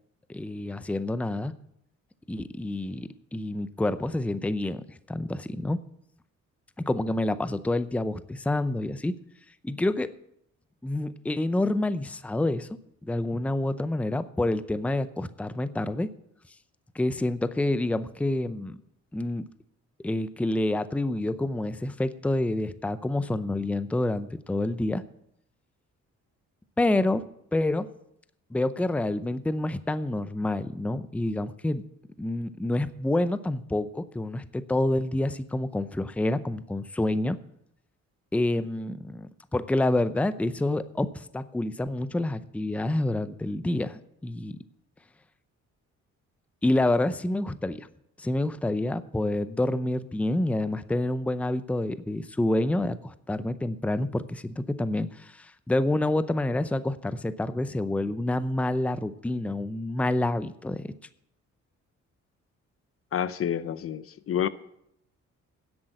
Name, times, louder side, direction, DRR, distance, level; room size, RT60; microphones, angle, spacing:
voice 1, 0.3-1.5 2.3-5.8 6.8-9.1 9.6-10.1 10.8-12.7 13.0-16.1 16.9-18.8 19.1-19.4 20.0-25.0 26.8-27.3 27.5-27.9 28.5-31.8 32.2-37.4 38.3-44.5 46.6-47.9 48.2-60.9, left 1 dB, 5° left, 14 dB, 0.6 m, -28 dB
voice 2, 63.1-64.5, left 9 dB, 50° left, 16 dB, 0.6 m, -29 dB
10.5 x 7.9 x 7.7 m, 0.76 s
cardioid pair, 90°, 30 cm